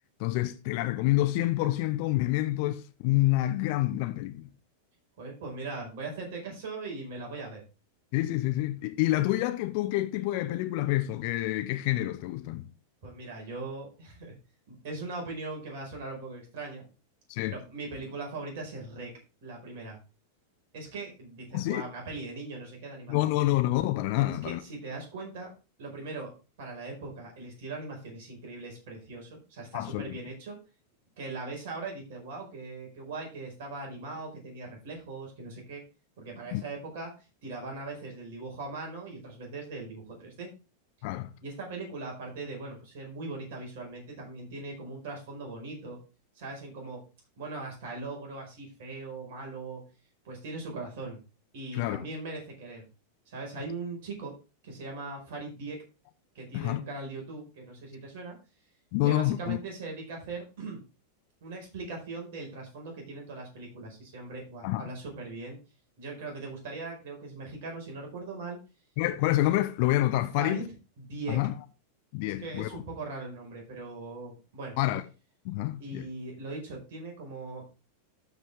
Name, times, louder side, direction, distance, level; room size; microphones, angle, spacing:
voice 1, 0.2-4.5 8.1-12.7 17.3-17.6 21.5-21.8 23.1-24.6 29.7-30.1 36.5-36.6 41.0-41.3 51.7-52.0 56.5-56.8 58.9-59.6 64.6-64.9 69.0-70.6 71.3-71.5 72.1-72.8 74.8-75.0 75.4-76.1, left 16 dB, 45° left, 0.8 m, -27 dB
voice 2, 5.2-7.6 13.0-14.3 14.7-16.8 17.5-19.1 19.4-20.0 20.7-23.3 24.2-25.5 25.8-26.3 26.6-30.6 31.2-35.8 36.2-40.5 41.4-46.0 46.3-47.0 47.4-49.8 50.2-51.2 51.5-52.9 53.3-54.3 54.6-55.8 56.3-58.4 59.0-60.8 61.4-65.6 66.0-68.6 70.4-70.6 71.0-71.4 72.4-74.8 75.8-77.7, right 3 dB, 50° right, 4.9 m, -40 dB
12.5 x 5.6 x 3.5 m
figure-of-eight pair, 90°, 0 cm